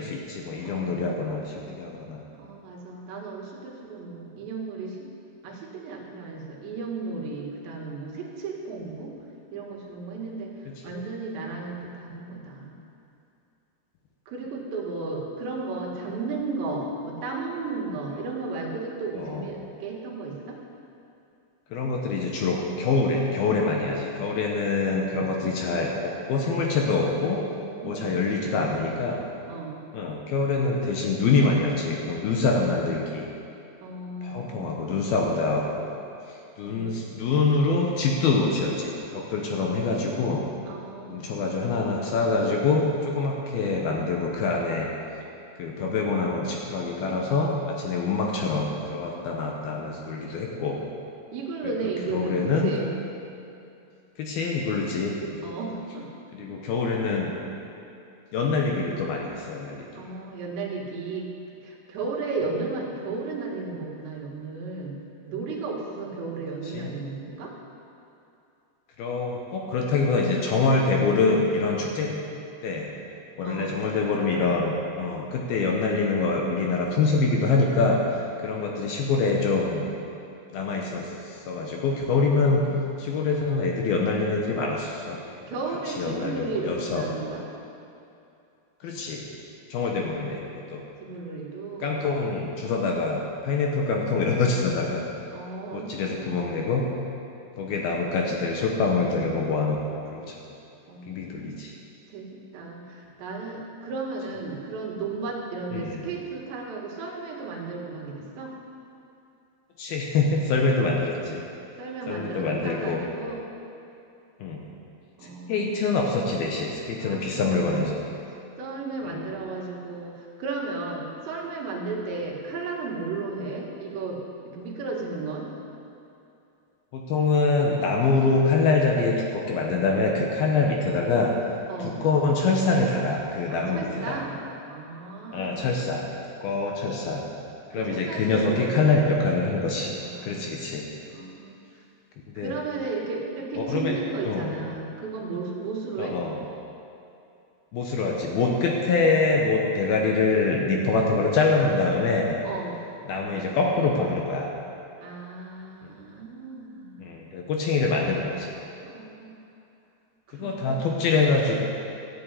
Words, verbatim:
수 있지 뭐 인형놀이 하거나 시들이 하거나. 아, 맞아. 나는 어렸을 때도 뭐 인형놀이 시, 아, 시들이는 안 했어. 인형놀이, 그 다음에 뭐 색칠공부 이런 거 주는 거 했는데 그치. 완전히 나랑은 또 다른 거다. 그리고 또 뭐 그런 거 잡는 거, 뭐 따먹는 거 이런 거 말고도 또 뭐 어 재미있게 했던 거 있어? 그런 것들이 이제 주로 겨울에 겨울에 많이 하지. 겨울에는 그런 것들이 잘 없고 생물체도 없고 뭐 잘 열리지도 않으니까 어, 어, 겨울에는 대신 눈이 많이 왔지. 뭐 눈사람 만들기 어, 펑펑하고 눈싸움도 하고 눈 눈으로 집도 지었지. 벽돌처럼 해가지고 어, 뭉쳐가지고 하나하나 쌓아가지고 조그맣게 만들고 그 안에 그 벼베모나무 지푸라기 깔아서 마치 내 운막처럼 들어갔다 나왔다 하면서 놀기도 했고 이글루네, 그리고 이글루. 겨울에는 그치? 그치 이걸로지. 어, 그리고 겨울에는 연날리기를 또 많이 했어 연날리기. 어, 연날리기. 겨울에 연을, 마- 겨울에 날리는 거구나, 연을. 놀이가 없어서 겨울에 연을 그치. 날리는 건가? 그럼 꼭 그렇다기보다 이제 정월대보름 이런 축제 때 원래 어, 정월대보름 이런 어 그때 연날리는 거 우리나라 풍습이기도 하니까 그런 것들이 시골에 좀 남아 있었어가지고 겨울이면 시골에서는 애들이 연날리는 애들이 많았었어. 그래서 겨울에 같이 연날리고 지불놀이도 여서 하는 거야? 그렇지 정월대보름에 또 지불놀이도? 깡통 주워다가 파인애플 깡통 이런 거 주워다가 못질에서 어, 구멍 내고 거기에 나뭇가지들 솔방울들 이런 거 모아놓고 그런 것처럼 빙빙 어, 돌리지. 재밌다. 나는 그치. 그러면은 그런 논밭 이런 데 음, 스케이트도 타러 가고 썰매도 만들고 막 이랬어? 그치. 썰매도 만들었지. 썰매 썰매도 만들어서 만들고, 타가지고 음. 어, 스케이트는 없었지 대신 스케이트는 어, 비싼 물건이어서. 썰매 음. 만들어가지고 그러면 썰매 만들 때 칼날은 뭘로 해? 이거 이렇게 미끄러지는 건? 보통은 나무로 칼날잡이에 두껍게 만든 다음에 그 칼날 밑에다가 어, 두꺼운 철사를 달아. 그 아, 나무 밑에다. 철사. 아, 아, 철사. 두꺼운 철사. 그 그럼 이제 철사 그 녀석이 칼날 짚고. 역할을 하는 거지. 그렇지, 그렇지. 아, 근데 그러면은 이렇게 이렇게 얼음에, 짚는 거 어, 있잖아. 그건 뭐, 어, 못으로 해? 어. 못으로 하지. 못 끝에 못 대가리를 니퍼 같은 걸로 잘라 놓은 다음에 어. 나무에 이제 거꾸로 박는 거야. 음, 아, 음, 그래서 꼬챙이를 만드는 거지. 어, 그거 다 그렇구나. 톱질 해가지고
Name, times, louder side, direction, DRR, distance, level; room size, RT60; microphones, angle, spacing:
voice 1, 0.0-2.2 19.2-19.4 21.7-27.4 27.8-29.2 29.9-33.3 34.2-35.9 36.3-40.4 41.1-44.9 45.6-50.8 52.1-52.7 54.2-55.4 56.3-57.3 58.3-60.0 66.7-66.9 69.0-72.2 72.6-72.9 73.4-79.9 80.5-82.6 83.0-85.2 85.9-87.1 88.8-89.3 89.7-90.4 90.7-90.9 91.8-95.1 95.7-96.8 97.6-100.3 101.1-101.7 105.7-106.0 109.8-111.4 112.1-113.1 114.4-114.7 115.5-118.0 119.0-119.2 126.9-131.3 131.8-134.2 135.3-136.1 136.4-137.3 137.7-139.9 140.2-140.9 142.3-142.6 143.6-143.9 144.3-144.6 146.0-146.4 147.7-152.4 153.1-154.5 155.8-155.9 157.0-158.5 160.3-161.6, left 3 dB, 70° left, 0 dB, 2.6 m, -25 dB
voice 2, 0.6-1.0 2.4-5.1 5.4-9.2 9.5-12.8 14.3-20.6 27.8-29.0 29.5-29.8 33.8-34.8 36.7-36.9 40.7-41.3 51.3-52.9 55.4-56.1 56.4-56.5 60.0-61.3 61.6-65.0 65.3-67.5 73.4-73.7 82.3-83.1 85.5-87.4 90.6-90.7 91.0-92.0 95.3-96.2 100.9-101.5 102.1-108.6 111.8-113.4 115.2-115.8 117.0-117.9 118.6-125.5 131.7-132.0 133.5-134.4 134.7-135.5 137.7-139.4 140.0-140.6 141.0-141.6 142.4-146.2 152.4-152.8 155.0-157.0 158.8-159.3 160.3-161.1, right 3 dB, 75° right, -2 dB, 4.0 m, -34 dB
13.0 x 9.2 x 8.2 m, 2.6 s
omnidirectional pair, 5.2 m